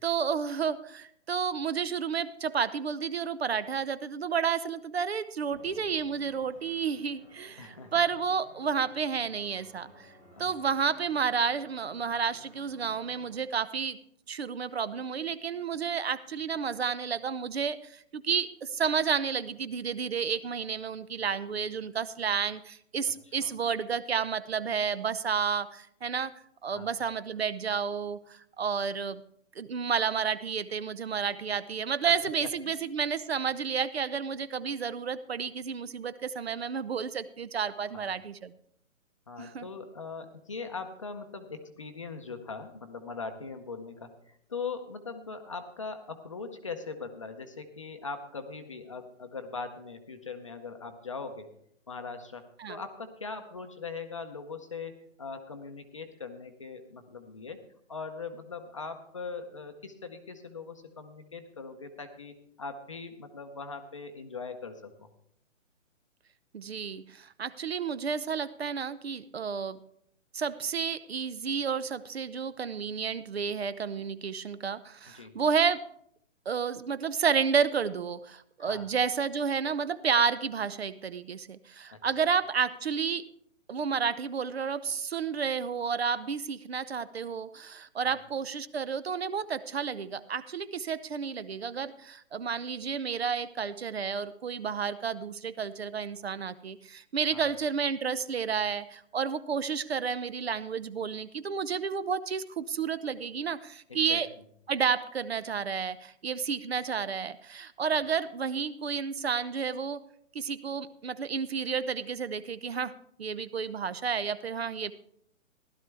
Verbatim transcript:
तो तो मुझे शुरू में चपाती बोलती थी और वो पराठा आ जाते थे तो बड़ा ऐसा लगता था, अरे रोटी चाहिए मुझे रोटी। पर वो वहाँ पे है नहीं ऐसा। तो वहाँ पे महाराष म महाराष्ट्र के उस गाँव में मुझे काफ़ी शुरू में प्रॉब्लम हुई, लेकिन मुझे एक्चुअली ना मज़ा आने लगा मुझे, क्योंकि समझ आने लगी थी धीरे-धीरे एक महीने में उनकी लैंग्वेज, उनका स्लैंग, इस इस वर्ड का क्या मतलब है, बसा, है ना? अ, हाँ, बसा मतलब बैठ जाओ, और मला मराठी येते, मुझे मराठी आती है। मतलब ऐसे बेसिक-बेसिक मैंने समझ लिया कि अगर मुझे कभी ज़रूरत पड़ी किसी मुसीबत के समय में, मैं बोल सकती हूँ चार पाँच हाँ। मराठी शब्द। हाँ, तो अ, ये आपका मतलब एक्सपीरियंस जो था मतलब मराठी में बोलने का, तो मतलब आपका अप्रोच कैसे बदला? जैसे कि आप कभी भी अग अगर बाद में फ्यूचर में अगर आप जाओगे महाराष्ट्र, तो हाँ, आपका क्या अप्रोच रहेगा लोगों से अ, कम्युनिकेट करने के मतलब लिए? और मतलब आप अ, किस तरीके से लोगों से कम्युनिकेट करोगे ताकि आप भी मतलब वहाँ पे एन्जॉय कर सको? जी। एक्चुअली मुझे ऐसा लगता है ना कि अ, सबसे ईज़ी और सबसे जो कन्वीनिएंट वे है कम्युनिकेशन का, जी। वो है अ, मतलब सरेंडर कर दो। अ, हाँ, हाँ। जैसा जो है ना, मतलब प्यार की भाषा एक तरीके से। अगर अच्छा। आप एक्चुअली वो मराठी बोल रहे हो और आप सुन रहे हो और आप भी सीखना चाहते हो और आप हाँ, कोशिश कर रहे हो, तो उन्हें बहुत अच्छा लगेगा। एक्चुअली किसे अच्छा नहीं लगेगा? अगर अ, मान लीजिए मेरा एक कल्चर है और कोई बाहर का दूसरे कल्चर का इंसान आके मेरे हाँ, कल्चर में इंटरेस्ट ले रहा है और वो कोशिश कर रहा है मेरी लैंग्वेज बोलने की, तो मुझे भी वो बहुत चीज़ खूबसूरत लगेगी ना, कि ये एग्ज़ैक्टली। अडैप्ट करना चाह रहा है, ये सीखना चाह रहा है। और हाँ, अगर वहीं कोई इंसान जो है वो किसी को मतलब इंफीरियर तरीके से देखे कि हाँ, ये भी कोई भाषा है, या फिर हाँ, ये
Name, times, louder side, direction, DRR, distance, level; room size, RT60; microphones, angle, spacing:
voice 1, 0.0-10.1 10.4-14.0 14.3-26.3 26.6-29.2 29.6-38.5 39.4-39.7 52.6-52.8 66.5-69.8 70.3-75.9 76.5-83.2 83.7-104.3 104.7-110.0 110.3-114.9, right 6 dB, 50° right, 15 dB, 0.7 m, -31 dB
sound 1, 5.5-13.4, right 1 dB, 10° right, 1.3 m, -56 dB
voice 2, 7.6-7.9 10.4-10.6 23.4-23.5 26.7-27.0 32.0-32.1 32.7-32.8 37.9-38.1 39.3-51.5 51.9-57.6 57.9-65.1 75.1-75.3 78.6-78.9 81.9-82.0 88.0-88.2 97.3-97.5 103.9-104.2, left 4 dB, 25° left, 7 dB, 0.7 m, -41 dB
16.0 x 12.0 x 3.4 m, 0.69 s
hypercardioid pair, 170°, 39 cm